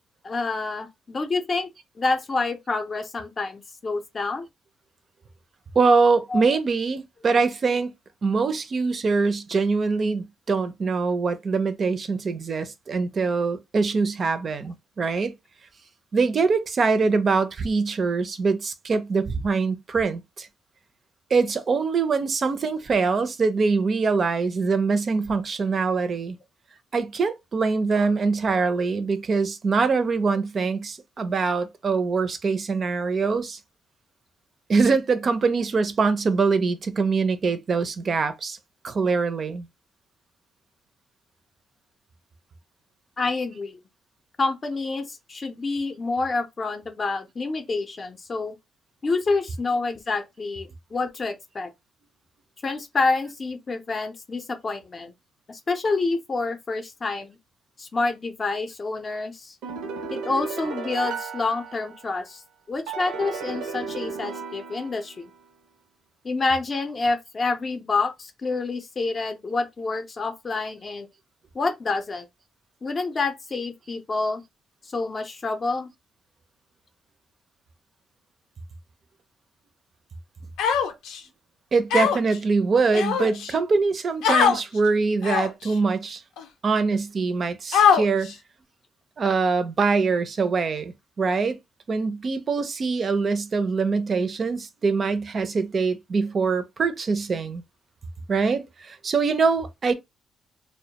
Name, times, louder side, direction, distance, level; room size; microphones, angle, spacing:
voice 1, 0.2-1.7 2.0-4.5 6.3-6.4 43.2-43.8 44.4-48.6 49.0-51.7 52.6-55.1 55.5-57.4 57.8-59.6 60.1-62.4 62.7-65.3 66.2-71.1 71.5-72.3 72.8-74.4 74.9-75.9 83.2-83.3, left 3 dB, 35° left, 0.5 m, -28 dB
voice 2, 5.8-7.9 8.2-15.3 16.1-20.5 21.3-26.4 26.9-33.6 34.7-38.6 38.8-39.7 81.7-86.2 86.6-88.3 89.2-91.6 91.9-97.6 98.3-99.9, right 4 dB, 45° right, 0.5 m, -23 dB
sound 1, 59.6-62.2 62.9-65.3, right 5 dB, 90° right, 0.6 m, -34 dB
Human voice, 80.6-81.2 81.9-82.3 82.9-83.5 84.2-84.6 85.2-85.7 86.4-86.5 87.7-88.3, left 7 dB, 90° left, 0.5 m, -21 dB
2.1 x 2.1 x 2.8 m
cardioid pair, 90°, 0 cm